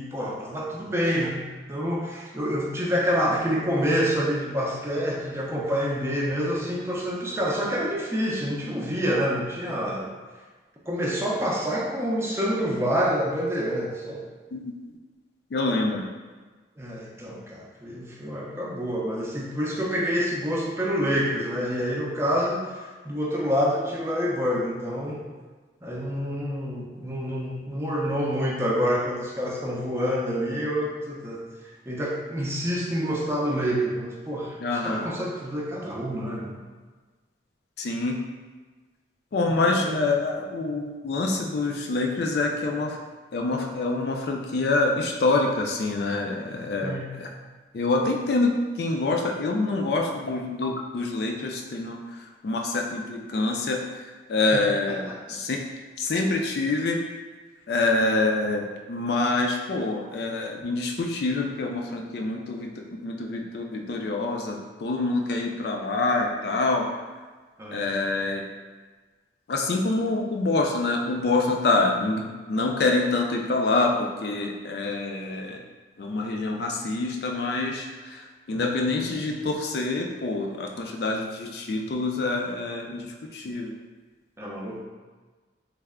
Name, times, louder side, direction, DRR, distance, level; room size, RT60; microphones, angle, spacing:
voice 1, 0.0-10.1 10.9-14.2 16.8-25.2 25.8-34.6 34.8-36.6 39.4-40.0 46.8-47.1 54.5-54.6 54.9-55.2 67.6-68.0 78.5-78.9 84.4-84.8, equal, 15° right, -4 dB, 0.5 m, -27 dB
voice 2, 15.5-16.0 34.6-35.1 37.8-38.2 39.3-43.0 43.3-47.3 47.7-48.5 48.8-55.6 56.0-57.0 57.7-66.9 67.7-68.4 69.5-75.6 76.0-83.7, left 3 dB, 60° left, 1 dB, 0.4 m, -26 dB
3.3 x 2.1 x 3.5 m, 1.4 s
head